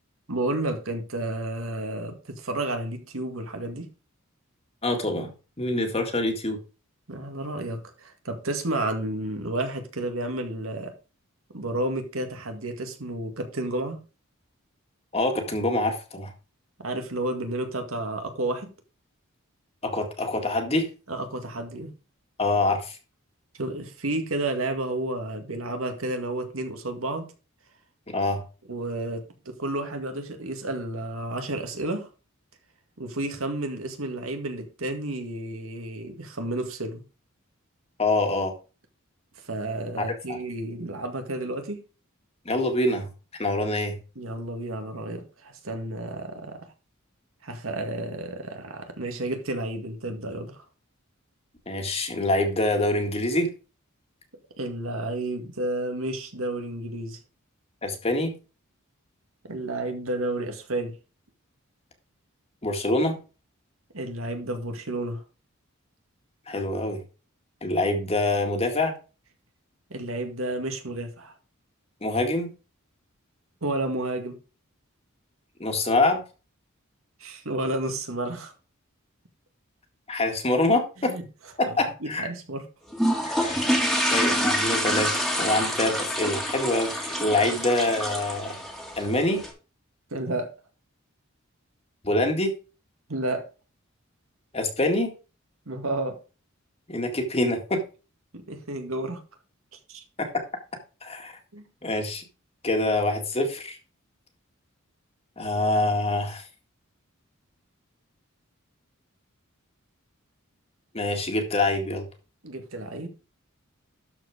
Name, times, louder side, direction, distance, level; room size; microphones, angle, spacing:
voice 1, 0.3-3.9 7.1-10.9 11.5-14.0 16.8-18.7 21.1-21.9 23.6-27.3 28.7-32.1 33.0-37.0 39.4-41.8 44.2-46.6 47.4-50.6 54.6-57.2 59.4-61.0 63.9-65.2 69.9-71.3 73.6-74.4 77.2-78.5 81.0-81.2 82.0-82.7 90.1-90.5 93.1-93.4 95.7-96.2 98.3-99.2 99.9-100.0 101.5-101.7 112.4-113.1, right 2 dB, 75° right, 1.9 m, -31 dB
voice 2, 4.8-5.3 5.6-6.6 15.1-16.3 19.8-20.9 22.4-23.0 28.1-28.4 38.0-38.5 40.0-40.4 42.5-43.1 43.4-44.0 51.7-53.5 57.8-58.3 62.6-63.2 66.5-67.0 67.6-68.9 72.0-72.5 75.6-76.2 80.1-81.1 81.6-82.3 83.2-83.7 84.1-88.6 89.0-89.4 92.0-92.5 94.5-95.1 96.9-97.8 100.2-100.4 101.0-101.4 101.8-102.2 102.6-103.8 105.4-106.5 110.9-112.1, left 2 dB, 30° left, 2.0 m, -25 dB
sound 1, 82.9-89.5, equal, ahead, 2.0 m, -27 dB
12.5 x 4.6 x 5.0 m
head